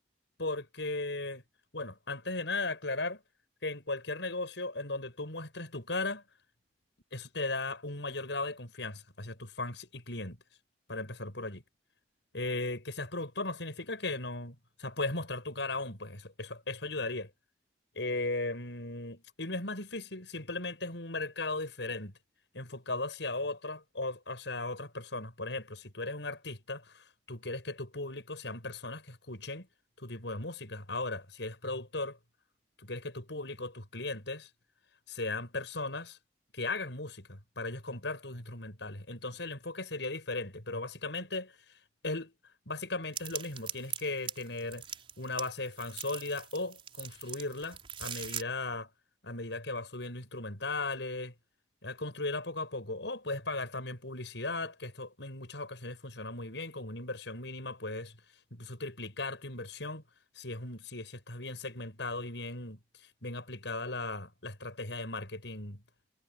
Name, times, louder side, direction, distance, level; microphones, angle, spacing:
voice 1, 0.4-1.4 1.7-3.2 3.6-6.2 7.1-10.4 10.9-11.6 12.3-17.3 17.9-22.1 22.5-29.7 30.0-32.2 32.8-34.5 35.1-36.2 36.5-41.6 42.0-42.3 42.7-44.8 45.2-48.9 49.2-51.3 51.8-58.1 58.5-60.0 60.3-65.8, left 2 dB, 80° left, 6.1 m, -37 dB
sound 1, 43.1-48.4, right 8 dB, 30° right, 4.5 m, -41 dB
head